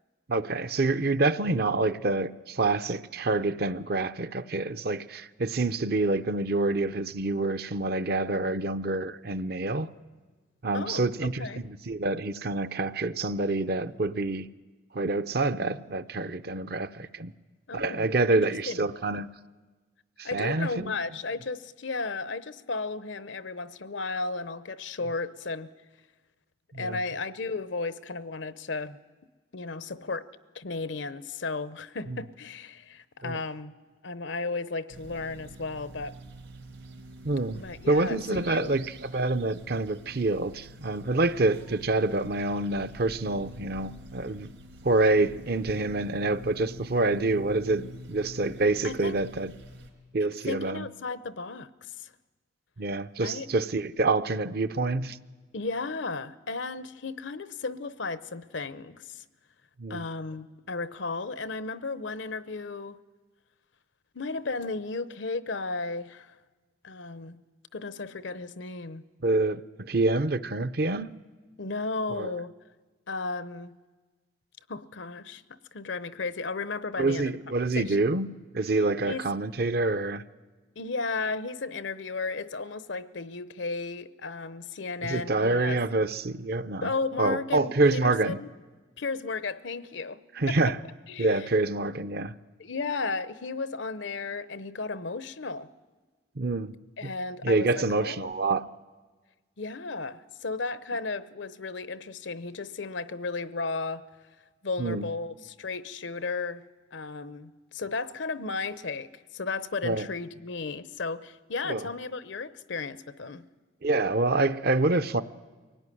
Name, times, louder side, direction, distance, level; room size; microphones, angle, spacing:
voice 1, 0.3-9.9 10.6-14.5 14.9-17.3 17.7-19.3 20.2-20.9 26.7-27.0 32.1-32.2 33.2-33.4 37.2-44.5 44.8-49.5 50.1-50.9 52.8-55.2 59.8-60.0 69.2-71.1 72.1-72.4 77.0-78.3 78.5-80.2 85.0-86.9 87.2-88.4 90.4-90.8 91.2-92.3 96.4-96.7 97.0-97.1 97.4-98.7 104.8-105.1 109.8-110.1 111.7-111.9 113.8-115.2, right 2 dB, 50° right, 0.7 m, -27 dB
voice 2, 10.7-11.6 17.7-18.8 20.2-25.7 26.8-29.0 29.5-30.3 30.5-33.7 34.0-36.1 37.5-38.7 48.8-49.2 50.5-52.1 53.2-53.5 55.5-59.2 59.9-63.0 64.1-66.4 66.8-67.4 67.7-69.0 71.6-72.5 73.1-73.7 74.7-75.4 75.7-77.4 77.7-78.0 79.0-79.2 80.8-85.8 86.8-88.5 89.0-90.2 90.5-90.6 91.1-91.5 92.6-95.7 97.0-98.3 99.6-104.1 104.6-106.6 106.9-113.5, left 3 dB, 75° left, 0.8 m, -34 dB
sound 1, 34.9-49.9, equal, 75° right, 4.1 m, -46 dB
23.5 x 17.0 x 9.9 m
head